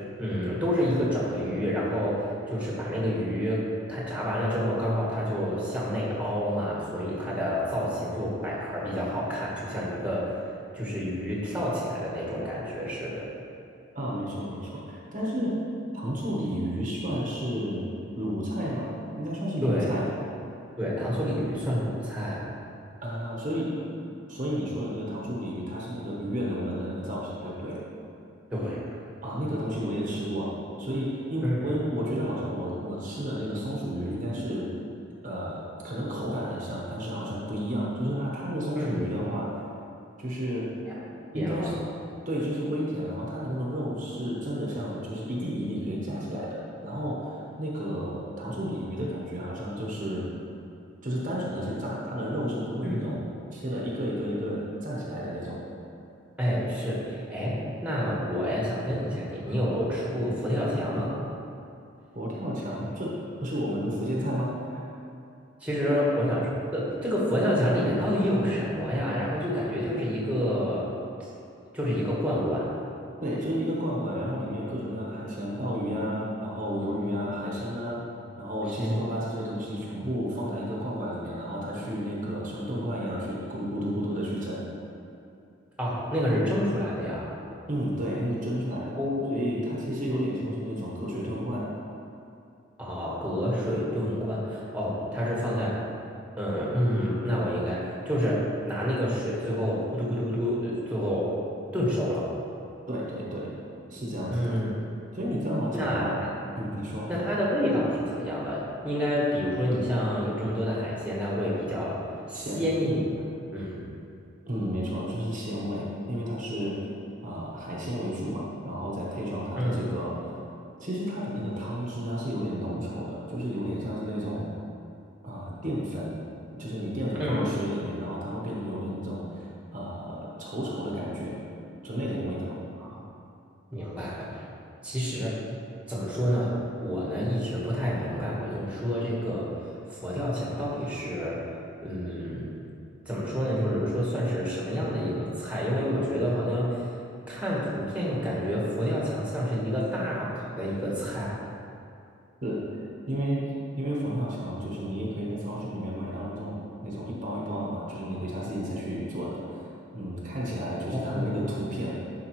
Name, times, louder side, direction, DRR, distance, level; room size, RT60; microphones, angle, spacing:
voice 1, 0.2-10.4 10.7-13.3 19.6-19.9 20.8-22.4 28.5-29.0 31.4-31.8 38.8-39.1 40.9-41.0 41.3-41.8 52.8-53.0 56.4-61.2 65.6-70.9 71.2-71.3 71.7-72.7 77.1-77.2 78.7-79.0 85.8-87.3 89.0-89.8 92.8-95.8 96.4-101.4 101.7-102.3 104.3-104.7 105.7-106.3 107.1-113.1 113.5-113.8 119.6-119.8 127.2-127.5 132.8-133.0 133.7-134.4 134.8-135.4 135.9-139.6 139.9-141.4 141.8-142.5 143.0-146.9 147.3-151.4 160.9-161.5, equal, 5° right, -6 dB, 1.3 m, -28 dB
voice 2, 13.9-15.6 15.9-20.2 23.0-23.8 24.3-27.8 29.2-34.7 35.2-39.6 40.2-40.8 41.3-41.7 42.2-50.3 51.0-55.6 62.1-64.9 65.8-66.0 73.2-78.1 78.4-84.6 87.7-89.0 89.3-91.7 102.9-103.6 103.9-104.6 105.1-106.2 106.5-107.1 112.3-112.7 114.5-116.9 117.2-120.3 120.8-124.5 125.2-126.2 126.5-131.4 131.8-132.6 152.4-152.8 153.1-153.5 153.8-159.7 159.9-161.9, equal, 40° right, -5 dB, 1.0 m, -32 dB
11.0 x 4.6 x 3.1 m, 2.6 s
head